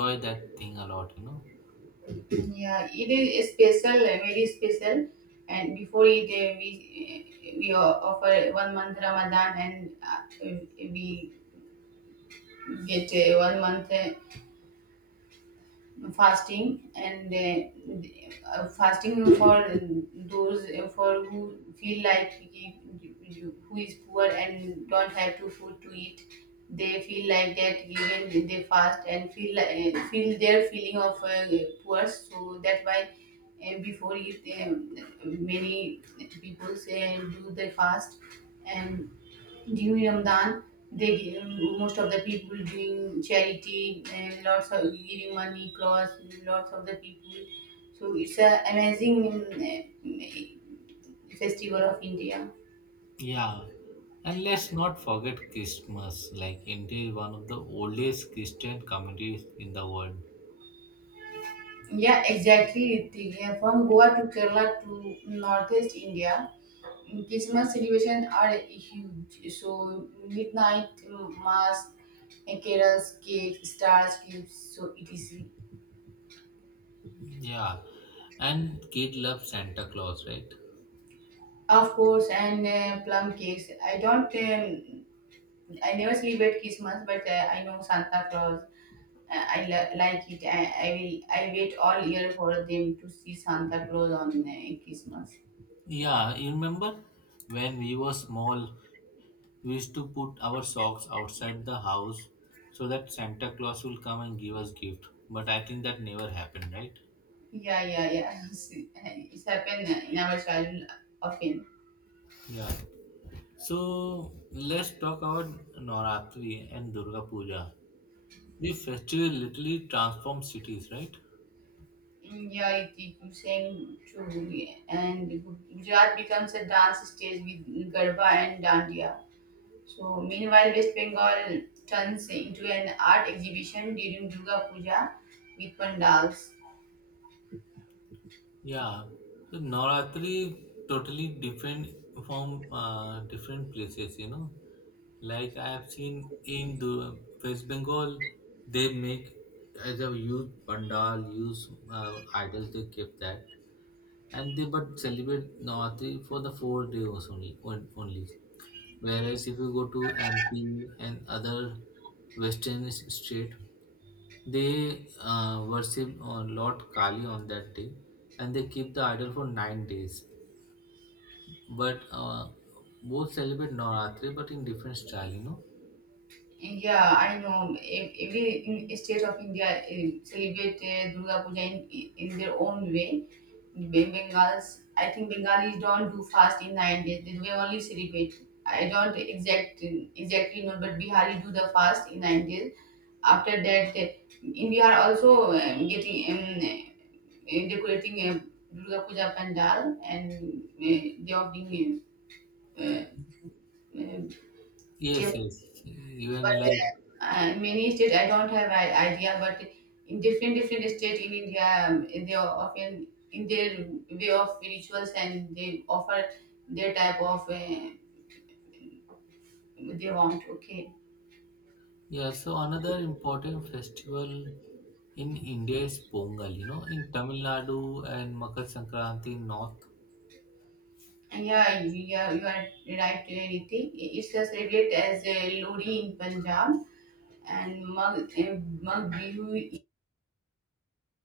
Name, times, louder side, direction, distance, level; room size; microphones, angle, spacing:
voice 1, 0.0-1.5 53.2-53.7 54.2-60.2 77.1-80.5 95.9-97.1 97.5-98.8 99.6-102.3 102.8-105.0 105.3-106.9 112.3-112.9 113.3-117.7 118.6-121.2 138.6-139.1 139.5-144.6 145.2-148.3 148.7-149.3 149.7-153.4 154.3-158.3 158.6-158.7 159.0-161.8 162.4-163.6 164.5-168.0 168.4-170.2 171.7-172.5 173.0-175.6 203.1-203.2 205.0-205.6 205.8-206.8 222.1-224.6 225.2-229.7 236.4-236.5, left 1 dB, 45° left, 1.7 m, -34 dB
voice 2, 2.0-5.1 5.5-11.3 12.6-14.4 16.0-23.0 23.3-26.1 26.7-33.1 33.6-38.1 38.6-39.1 39.5-40.6 40.9-47.6 48.0-50.5 51.4-52.5 55.9-56.0 56.3-56.4 61.2-66.5 66.8-71.9 72.5-74.5 74.8-75.5 81.7-85.0 85.7-88.7 89.3-95.3 107.5-111.0 111.2-111.6 122.3-129.2 130.0-135.2 135.6-136.4 144.0-144.1 148.2-148.3 152.0-152.2 154.4-154.6 160.0-160.5 175.0-175.1 176.6-183.3 183.7-188.4 188.7-192.7 193.2-194.1 194.4-196.9 197.5-198.5 198.7-202.0 202.8-203.1 203.9-204.3 205.2-205.4 206.4-206.9 207.2-209.7 210.1-213.1 213.3-216.3 216.7-217.9 218.8-218.9 219.8-220.9 224.7-224.8 231.3-236.8 237.5-239.8, right 5 dB, 40° right, 0.5 m, -27 dB
4.7 x 2.4 x 3.2 m
head